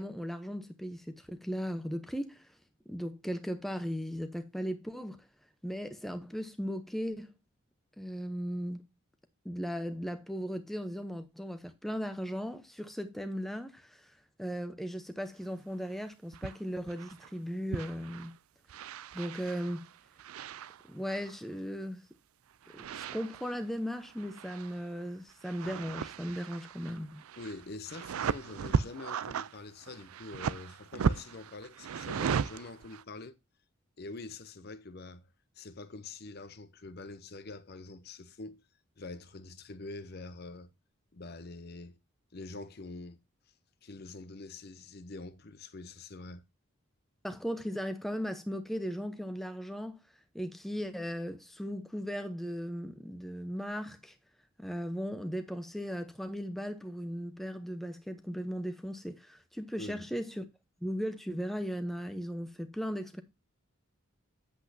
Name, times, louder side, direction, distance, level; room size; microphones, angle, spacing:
voice 1, 0.0-2.5 2.9-5.3 5.6-7.3 8.0-8.9 9.4-18.3 18.9-19.9 20.9-22.0 22.7-27.2 47.2-50.0 50.3-54.1 54.6-60.5 60.8-63.2, equal, ahead, 0.7 m, -37 dB
sound 1, 16.3-16.6 16.9-17.3 17.7-18.3 18.7-21.4 22.6-23.7 24.0-25.0 25.3-33.0, right 6 dB, 85° right, 0.4 m, -36 dB
voice 2, 27.4-33.4 34.0-35.3 35.6-38.6 39.0-40.7 41.1-42.0 42.3-43.2 43.8-46.4 59.8-60.0, left 3 dB, 50° left, 0.6 m, -45 dB
8.4 x 7.8 x 2.7 m
head